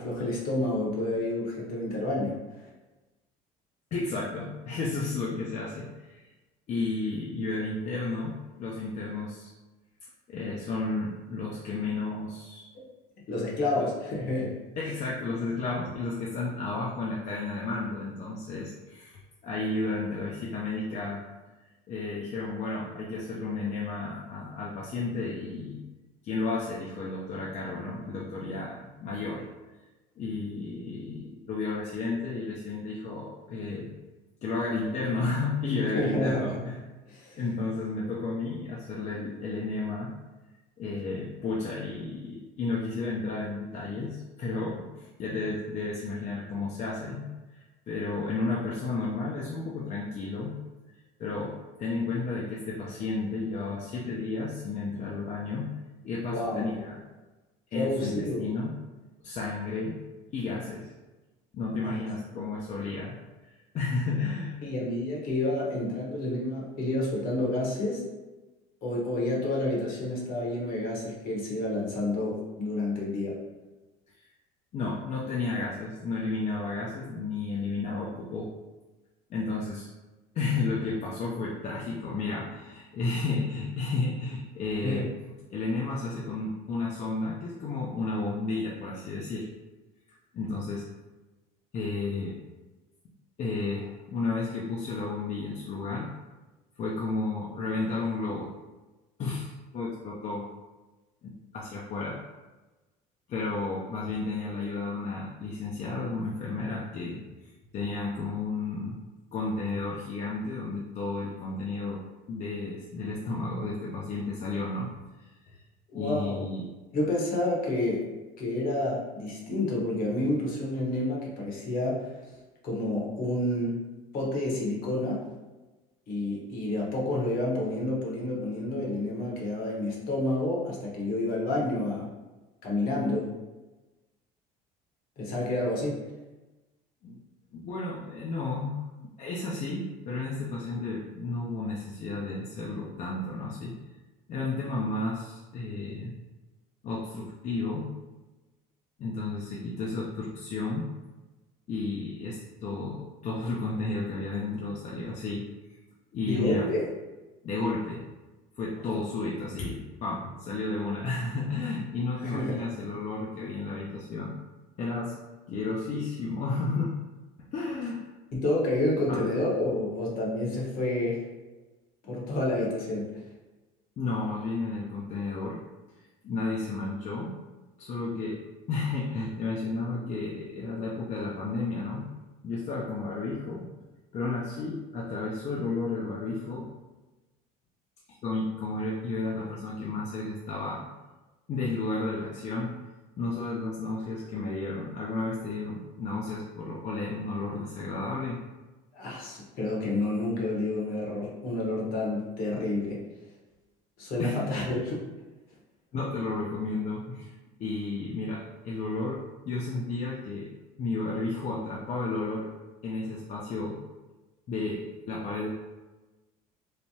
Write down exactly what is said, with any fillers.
afloje el estómago, puede ir urgentemente al baño. Exacto, eso es lo que se hace. Y, y el interno, los internos eh, son los que menos... Los esclavos. Exacto, los esclavos y los que están abajo en la cadena de mando. Entonces, ahí durante la visita médica eh, dijeron, bueno, hay que hacerle un enema a- al paciente y ¿quién lo hace? Dijo el doctor a cargo, ¿no? El doctor ya mayor. Y lo vio al residente y el residente dijo eh, que lo haga el interno y yo era el interno. Entonces me tocó a mí hacerle el, el enema, eh, pucha, y, y no quisiera entrar en detalles, pero ya te debes imaginar cómo se hace. Pero en una persona normal es un poco tranquilo, pero ten en cuenta de que este paciente llevaba siete días sin entrar al baño y de paso Wow, tenía qué en su abusivo. intestino sangre y gases. No te Ay, imaginas cómo eso olía. y a medida que iba entrando el enema, él iba soltando gases o, o ya toda la habitación estaba lleno de gases que él se iba lanzando durante el día. No, no tenía gases, no eliminaba gases ni eliminaba popó. Entonces, lo que pasó fue trágico. Mira, eh, el enema se hace con una sonda que es como una bombilla, por así decir. Entonces, eh, eh, una vez que puse la bombilla en su lugar, fue como reventar un globo. Todo explotó hacia afuera, pero más bien tenía la ayuda de una licenciada, de una enfermera que tenía como un contenedor gigante donde todo el contenido de- del estómago de este paciente salió, ¿no? Wow, Y yo pensaba que, que era distinto porque a mí me pusieron un enema que parecía como un pote de silicona y, y de a poco lo iban poniendo, poniendo, poniendo, el enema quedaba en mi estómago hasta que yo iba al baño a- caminando. Pensaba que era algo así. bueno, eh, no, es así, pero en este paciente no hubo necesidad de hacerlo tanto, ¿no? Así, era un tema más eh, obstructivo, entonces se quitó esa obstrucción y esto, todo el contenido que había dentro salió así. ¿De Y mira, golpe? de golpe, fue todo súbito, así, ¡pam! Salió de una. Y no te imaginas el olor que había en la habitación. Era asquerosísimo. ¿Y todo cayó en el Ah, contenedor o, o también se fue por toda la habitación? no, más bien en el contenedor. Nadie se manchó, solo que te mencionaba que era la época de la pandemia, ¿no? Yo estaba con barbijo, pero aún así atravesó el olor del barbijo. Como, como yo era la persona que más cerca estaba del lugar de la acción, no sabes las náuseas que me dieron. ¿Alguna vez te dieron náuseas por oler un olor desagradable? Ah, su- creo que no, nunca he olido un error, un olor tan terrible. Suena fatal. No te lo recomiendo. Y mira, el olor, yo sentía que mi barbijo atrapaba el olor en ese espacio de la pared.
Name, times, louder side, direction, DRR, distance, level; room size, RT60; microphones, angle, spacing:
voice 1, 0.0-2.4 12.7-12.8 13.3-14.5 35.9-36.6 37.1-37.4 56.2-56.8 57.7-58.5 61.8-62.0 64.6-68.1 68.8-73.4 84.8-85.1 115.9-116.5 116.9-118.0 118.4-122.1 122.6-123.8 124.1-125.2 126.1-132.1 132.6-133.3 135.2-136.0 156.3-156.8 162.2-162.6 168.3-171.2 172.0-173.0 198.9-203.0 204.0-205.0, left 2 dB, 60° left, -3 dB, 1.0 m, -29 dB
voice 2, 3.9-6.3 6.7-9.5 10.3-12.7 13.8-13.9 14.8-21.2 21.9-25.8 26.2-29.5 30.2-33.9 34.4-36.8 37.3-40.1 40.8-47.3 47.5-50.6 51.2-55.7 56.0-57.0 57.7-58.7 59.2-60.0 60.3-60.9 61.5-63.2 63.7-64.6 74.7-78.5 79.3-79.9 80.3-85.1 85.5-89.5 90.3-90.8 91.7-92.4 93.4-96.1 96.8-98.5 99.2-100.4 101.2-102.2 103.3-107.2 107.7-109.0 109.3-115.6 115.9-116.7 137.0-137.2 137.5-138.8 139.2-143.8 144.3-146.2 146.8-147.9 149.0-150.9 151.7-155.5 156.1-156.7 157.4-158.0 158.6-164.3 164.8-165.1 165.5-166.9 167.5-168.1 169.1-169.3 174.0-175.6 176.2-177.4 177.8-178.4 178.7-182.1 182.4-183.7 184.1-186.7 188.2-190.8 191.5-192.8 193.2-198.4 204.2-204.4 205.9-207.3 207.6-210.5 210.8-212.5 212.8-213.8 214.5-215.5, left 3 dB, 45° left, -4 dB, 0.5 m, -32 dB
3.2 x 2.2 x 2.7 m, 1.1 s
cardioid pair, 110°, 17 cm